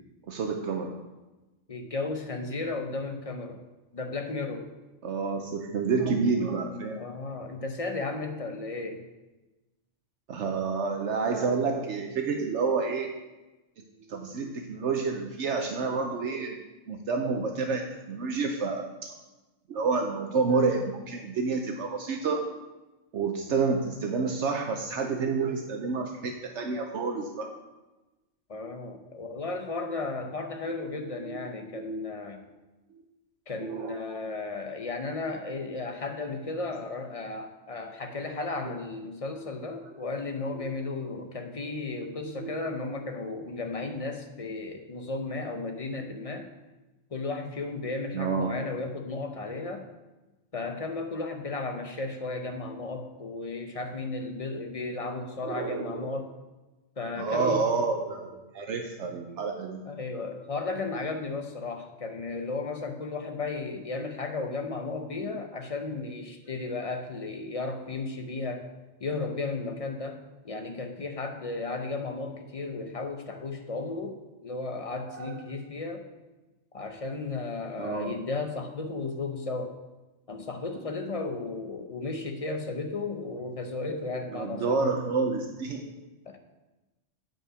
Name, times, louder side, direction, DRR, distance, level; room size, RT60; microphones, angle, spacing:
voice 1, 0.3-0.9 5.0-7.0 10.3-13.1 14.1-16.6 16.9-19.1 19.7-22.5 23.1-27.5 31.2-31.4 31.7-32.0 33.6-34.2 40.6-40.7 42.3-42.6 48.1-48.7 55.4-56.1 57.2-59.8 75.0-75.3 77.8-78.2 84.3-85.9, right 4 dB, 70° right, 3 dB, 1.0 m, -29 dB
voice 2, 1.7-3.6 3.9-4.7 7.0-9.0 28.5-32.4 33.5-46.5 47.1-49.9 50.5-56.3 57.0-57.7 59.9-68.7 69.0-76.1 76.7-79.7 80.3-84.8 86.3-86.4, left 3 dB, 35° left, 5 dB, 0.7 m, -34 dB
9.0 x 5.4 x 4.9 m, 1.1 s
omnidirectional pair, 1.3 m